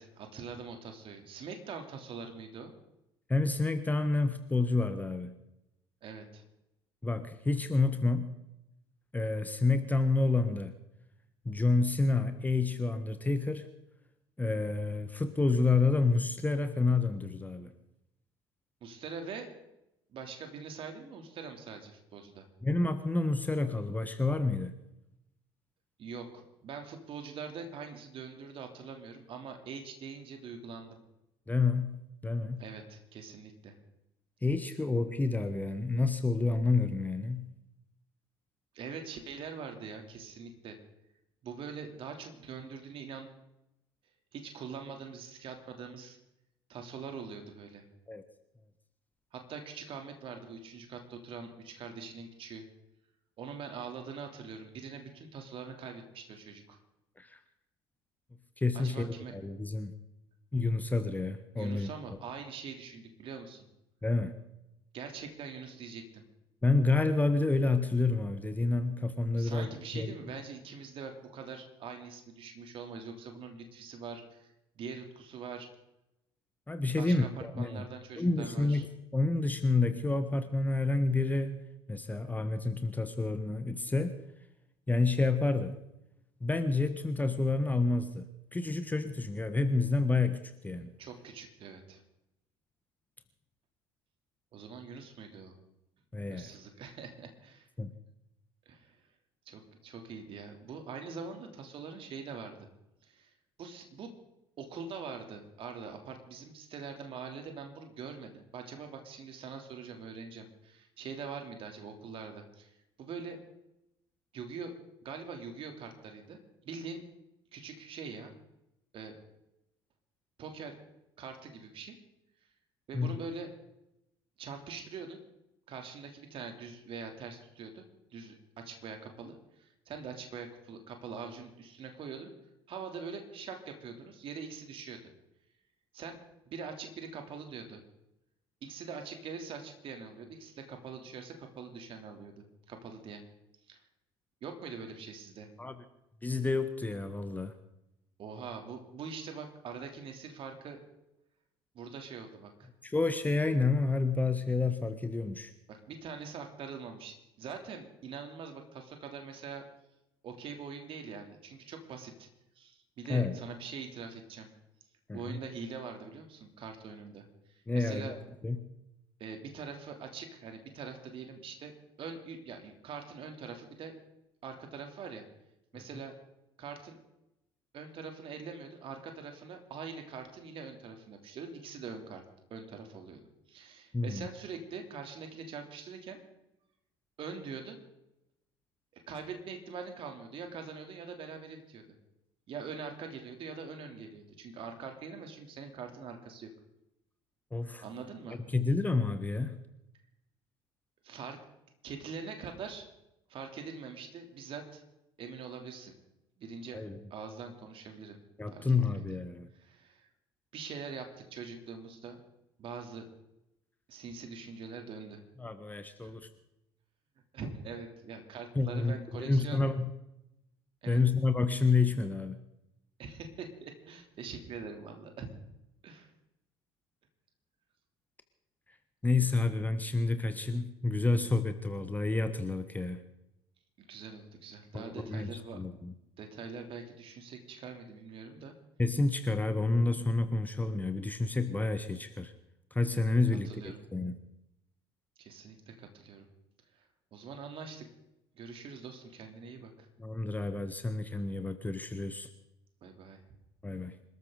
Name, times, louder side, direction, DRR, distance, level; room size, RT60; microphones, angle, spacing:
voice 1, 0.0-2.7 6.0-6.4 18.8-19.5 20.1-22.5 26.0-31.0 32.6-33.8 38.7-40.8 41.4-43.3 44.3-46.2 46.7-47.8 49.3-52.7 53.4-56.8 58.7-59.3 61.6-63.6 64.9-66.2 69.4-75.7 77.0-78.8 91.0-92.0 94.5-95.6 96.3-97.7 98.6-99.0 99.4-102.7 103.0-103.3 103.6-104.1 104.6-113.4 114.3-114.7 115.0-117.0 117.5-118.3 118.9-119.1 120.4-120.7 121.2-122.0 122.9-123.5 124.4-125.2 125.7-127.8 128.1-132.3 132.7-135.0 135.9-136.2 136.5-137.8 138.6-143.2 143.7-143.8 144.4-145.5 148.2-150.8 151.7-152.7 155.7-159.6 160.2-162.3 162.5-164.5 165.1-168.1 169.2-171.7 172.0-174.0 174.4-175.2 175.7-176.1 176.6-177.0 177.7-182.2 182.5-183.2 183.5-186.2 187.2-187.8 188.9-191.8 192.5-196.5 197.8-198.4 201.0-201.4 201.8-202.9 203.3-204.8 205.2-205.9 206.4-206.8 207.1-208.2 208.5-209.2 209.5-210.1 210.5-212.2 212.6-213.1 213.9-215.2 216.0-216.1 217.3-219.6 220.8-221.0 223.0-225.3 225.8-226.1 233.8-235.6 236.2-238.5 243.4-243.8 245.2-246.2 246.7-247.8 248.3-249.9 252.8-253.2, right 5 dB, 45° right, 4 dB, 3.2 m, -44 dB
voice 2, 3.3-5.4 7.0-8.3 9.1-10.7 11.4-13.7 14.4-17.7 22.6-24.7 31.5-32.6 34.4-37.5 48.1-48.2 57.2-57.4 58.6-59.9 60.5-61.9 64.0-64.3 66.6-70.1 76.7-77.8 78.2-78.9 79.1-81.6 81.9-84.1 84.9-85.8 86.4-90.9 96.1-96.5 97.8-97.9 122.9-123.2 145.6-145.7 146.2-147.5 152.8-155.5 163.1-163.3 165.1-165.4 167.7-168.2 168.4-168.6 183.9-184.3 197.5-197.8 198.5-199.6 206.7-207.0 208.4-209.5 215.4-216.3 218.5-219.9 220.9-222.4 229.0-233.0 234.7-235.9 238.8-242.3 242.7-244.1 250.0-252.3 253.6-253.9, left 3 dB, 15° left, 9 dB, 1.5 m, -29 dB
27.0 x 13.5 x 4.0 m, 0.86 s
figure-of-eight pair, 55°, 12 cm